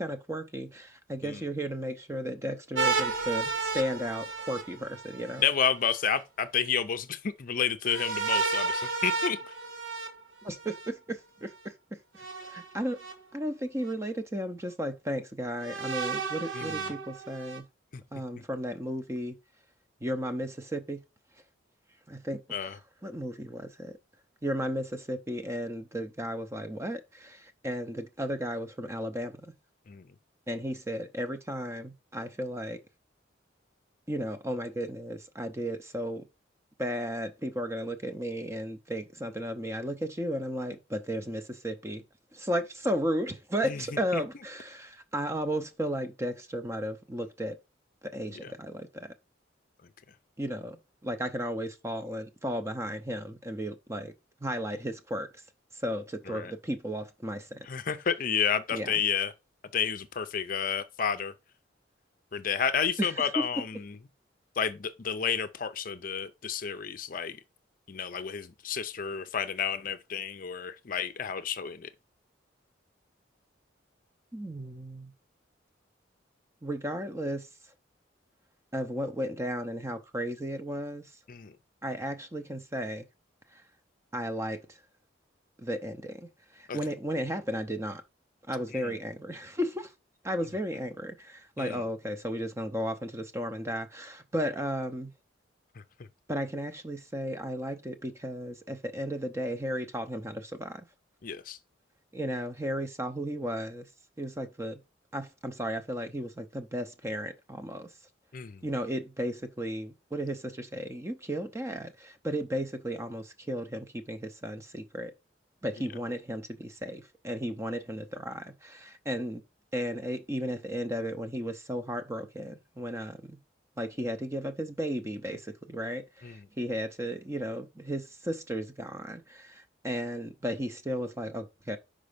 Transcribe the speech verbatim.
kinda quirky. I guess Mm. you're here to make sure that Dexter isn't the standout quirky person, you know? That's what I was about to say. I I think he almost related to him the most, honestly. I don't I don't think he related to him, just like, "Thanks, guy." I mean, what did what did Mm. people say, um, from that movie, You're My Mississippi? I think Uh what movie was it? You're My Mississippi, and the guy was like, "What?" And the other guy was from Alabama, Mm. and he said, "Every time I feel like, you know, oh my goodness, I did so bad, people are gonna look at me and think something of me. I look at you and I'm like, but there's Mississippi." It's like so rude, but um, I almost feel like Dexter might have looked at the Asian Yeah. guy like that. Okay. You know, like I can always fall and fall behind him and be like highlight his quirks, so to throw the Right. people off my scent. Yeah, I I Yeah. think yeah. I think he was a perfect, uh, father for that. How how you feel about, um, like, the the later parts of the the series? Like, you know, like, with his sister finding out and everything, or, like, how the show ended? Hmm. Regardless of what went down and how crazy it was, Mhm. I actually can say I liked the ending. When Okay. it when it happened, I did not. I was Mm. very angry. I was very angry. Like, Mm. "Oh, okay, so we're just gonna go off into the storm and die." But, um but I can actually say I liked it because at the end of the day, Harry taught him how to survive. Yes. You know, Harry saw who he was. He was like the I f I'm sorry, I feel like he was like the best parent almost. Mhm. You know, it basically what did his sister say? "You killed dad." But it basically almost killed him keeping his son's secret. But he Yeah. wanted him to be safe, and he wanted him to thrive. And and e even at the end of it, when he was so heartbroken, when, um, like, he had to give up his baby, basically, right? Mm. He had to, you know, his sister's gone, and but he still was like, "Okay."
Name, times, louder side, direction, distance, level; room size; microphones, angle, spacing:
voice 1, 0.0-5.4 10.4-11.7 12.1-13.0 13.3-17.6 18.1-19.4 20.0-21.0 22.1-23.9 24.4-29.4 30.5-32.8 34.1-36.2 36.8-42.0 42.3-47.6 48.0-49.1 50.4-54.1 54.4-55.3 55.7-57.7 58.7-59.0 63.0-63.4 74.3-75.1 76.6-77.5 78.7-81.1 81.8-83.0 83.5-83.6 84.1-84.8 85.6-88.0 88.5-89.9 90.2-95.1 96.3-100.8 102.1-103.9 104.2-104.8 105.1-107.9 108.6-115.1 115.6-119.4 119.7-123.4 123.8-131.8, equal, 15° right, 0.7 m, -34 dB
sound 1, 2.8-5.4 7.9-10.9 12.2-13.1 13.9-14.0 15.6-17.6, right 4 dB, 85° right, 1.6 m, -32 dB
voice 2, 5.4-9.4 16.5-16.8 17.9-18.0 22.5-22.8 29.9-30.0 43.6-43.8 44.1-44.2 48.4-48.5 56.3-56.5 57.7-59.3 59.7-61.3 62.3-63.8 64.6-67.4 67.9-71.9 81.3-81.5 86.7-86.8 88.7-88.9 91.6-91.8 101.2-101.6 108.3-108.6 126.2-126.4, left 7 dB, 45° left, 0.5 m, -30 dB
5.3 x 5.1 x 5.0 m
head